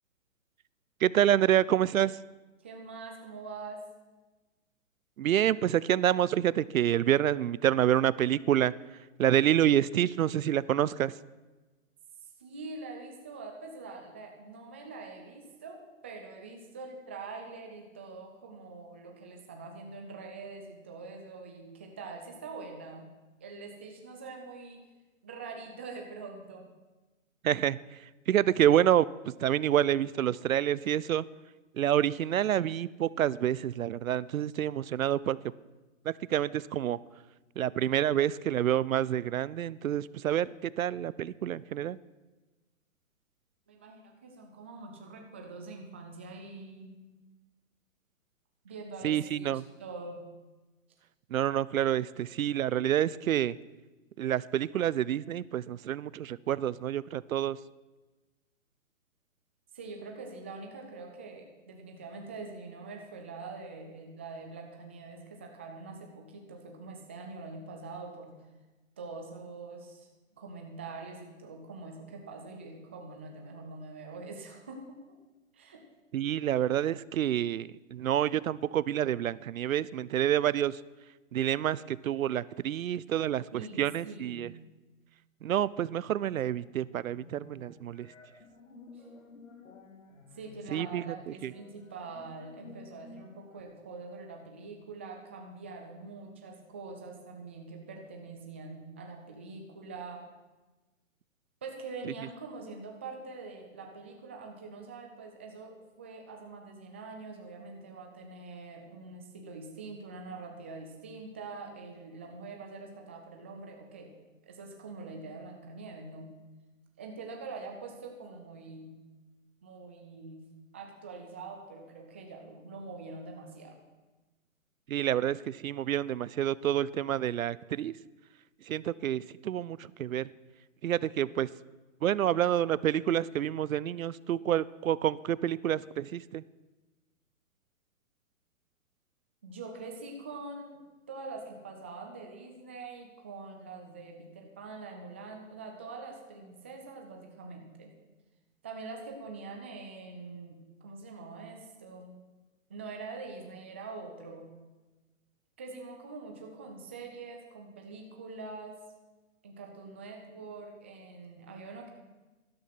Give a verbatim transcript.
¿Qué tal, Andrea? ¿Cómo estás? ¿Qué más? ¿Cómo vas? Bien, pues aquí andamos. Fíjate que el viernes me invitaron a ver una película, la de Lilo y Stitch, no sé si la conozcas. Sí, la he visto, ah, pues la, la- no me la he visto, pero he visto el tráiler y todo como lo que le están haciendo en redes y todo eso. ¿Y qué tal? Sí está buena. El Stitch no se ve muy rarito de pronto. Fíjate que, bueno, pues también igual he visto los trailers y eso. La original la vi pocas veces, la verdad. Entonces estoy emocionado porque prácticamente es como la primera vez que la veo más de grande. Entonces, pues a ver qué tal la película en general. Me imagino que son como muchos recuerdos de infancia ahí viendo al Sí, sí, Stitch y no. todo. No, no, no, claro, este sí, la realidad es que las películas de Disney pues nos traen muchos recuerdos, ¿no? Yo creo a todos. Sí, yo creo que sí. La única creo que definitivamente decidí no ver fue la de la de Blancanieves que sacaron hace poquito. Fue como este año o el año pasado por todos esos comentarios y todo como eso que pasó. Y yo dije, como no, ya mejor no me veo eso. Sí, la verdad es que no, yo tampoco vi la de Blancanieves, me enteré de varios dilemas que tuvo la actriz, todas las Y cuestiones y sí. eh, no, pues mejor me la evité para evitarme las molestias. Sí, que Sí, la, la fíjate actriz que principal empezó a decir un poco de cosas sobre la película, cambiaron muchas cosas también que pertenecían a la película. Pues que sí, venían sí. como siendo parte de la película, aunque uno sabe, pues eso fue hace más de cien años, obviamente va a tener un estilo distinto, una narrativa distinta, el- la mujer va a ser rescatada por el hombre, ok, esa es como la idea de Blancanieves, ¿no? Entiendo que lo haya puesto como muy, muy actualizado, pero creo que ya lo, lo movieron demasiado. Sí, la verdad es que sí, movieron demasiado todo el tema de la actriz. Siento que sí tuvo mucho que ver. Fíjate que, pues, bueno, hablando de unas películas que vimos de niños, ¿tú cuál, cu- con qué películas creciste? Yo crecí con todas las que pasaban de Disney, con las de Peter Pan, la de Mulan, o sea, todas las princesas, básicamente. También las que ponían en, ¿cómo se llamaba esto? No era Disney, era otro. Crecimos como mucho con series, con películas, en Cartoon Network, en... había uno que...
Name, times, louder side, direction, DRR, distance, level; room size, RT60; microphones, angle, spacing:
voice 1, 1.0-2.1 5.2-8.7 9.2-11.1 27.4-27.8 28.3-31.2 31.8-35.4 36.1-37.0 37.6-42.0 49.0-49.6 51.3-53.6 54.2-57.6 76.1-80.8 81.3-83.4 83.8-84.5 85.4-88.1 90.7-91.1 91.4-91.5 124.9-127.9 128.7-130.3 130.8-131.5 132.0-136.4, right 11 dB, 85° right, 20 dB, 0.6 m, -28 dB
voice 2, 2.6-3.8 12.4-23.1 23.4-24.8 25.2-26.7 43.7-47.0 48.6-50.3 59.7-68.5 69.0-70.1 70.4-75.0 75.5-75.8 83.5-84.5 88.9-89.0 90.3-100.2 101.6-114.1 114.4-116.4 117.0-118.9 119.6-123.8 139.4-140.8 141.1-147.9 148.6-152.2 152.7-154.5 155.6-158.7 159.4-161.9, right 3 dB, 10° right, 2 dB, 0.4 m, -44 dB
sound 1, 86.4-93.6, left 3 dB, 75° left, 3.4 m, -53 dB
12.5 x 11.5 x 5.8 m, 1.2 s
hypercardioid pair, 150°, 40 cm